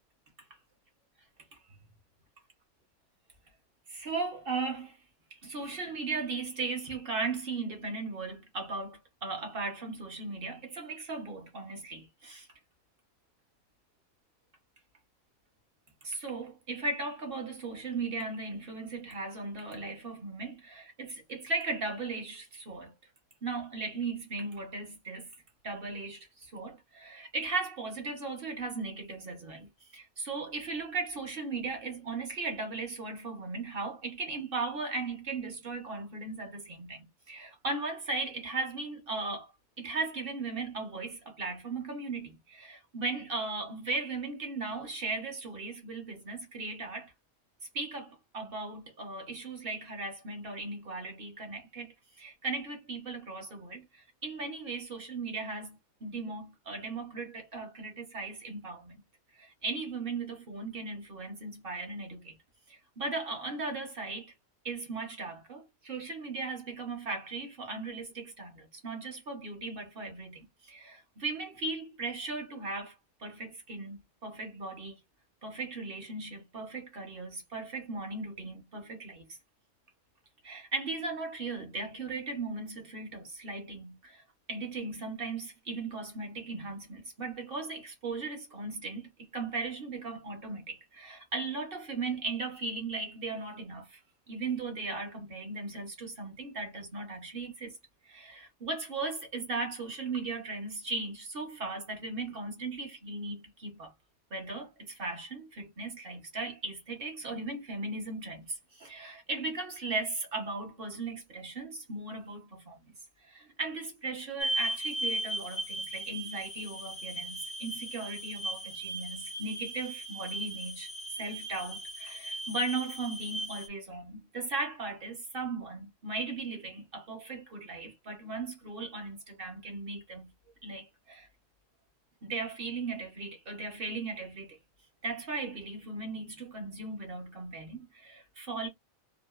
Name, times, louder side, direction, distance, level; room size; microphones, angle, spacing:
voice 1, 3.9-4.9 5.4-12.5 16.0-22.9 23.4-25.3 25.6-26.3 26.5-29.7 29.9-39.5 39.8-47.1 47.7-51.9 52.2-53.8 54.2-58.9 59.4-62.3 63.0-64.3 64.6-72.9 73.2-74.9 75.4-79.2 80.4-84.2 84.5-93.9 94.3-97.7 98.1-103.9 104.3-108.5 108.8-112.8 113.3-120.9 121.2-130.3 130.6-131.3 132.2-134.6 135.0-138.7, right 3 dB, 50° right, 0.8 m, -37 dB
sound 1, 114.4-123.7, right 1 dB, 80° left, 1.1 m, -37 dB
2.8 x 2.2 x 2.3 m
omnidirectional pair, 1.5 m